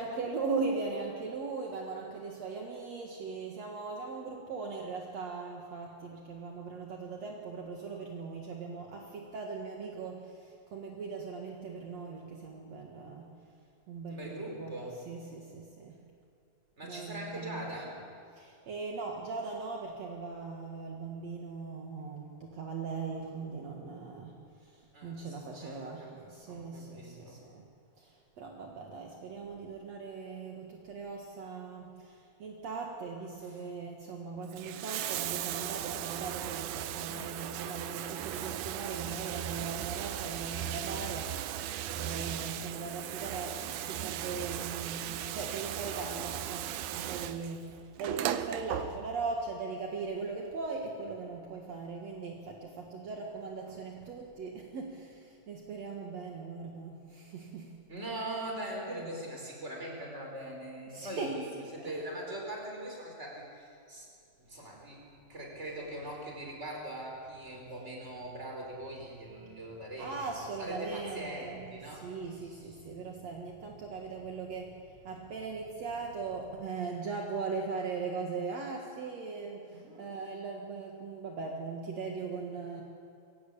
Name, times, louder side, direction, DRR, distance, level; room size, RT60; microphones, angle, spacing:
voice 1, 0.0-13.3 13.9-14.7 15.1-15.9 16.8-17.7 18.4-27.6 28.0-41.3 41.7-57.7 58.9-59.1 60.9-62.0 70.0-82.8, right 4 dB, 60° right, 0 dB, 2.8 m, -39 dB
voice 2, 14.1-15.0 16.8-18.0 24.9-27.4 33.4-33.7 57.9-64.1 64.4-72.8 79.7-80.4, right 1 dB, 20° right, 0 dB, 5.0 m, -42 dB
Bathtub (filling or washing), 34.4-49.4 50.5-50.6, right 11 dB, 85° right, 2.3 m, -37 dB
23.0 x 17.5 x 8.6 m, 2.5 s
omnidirectional pair, 3.4 m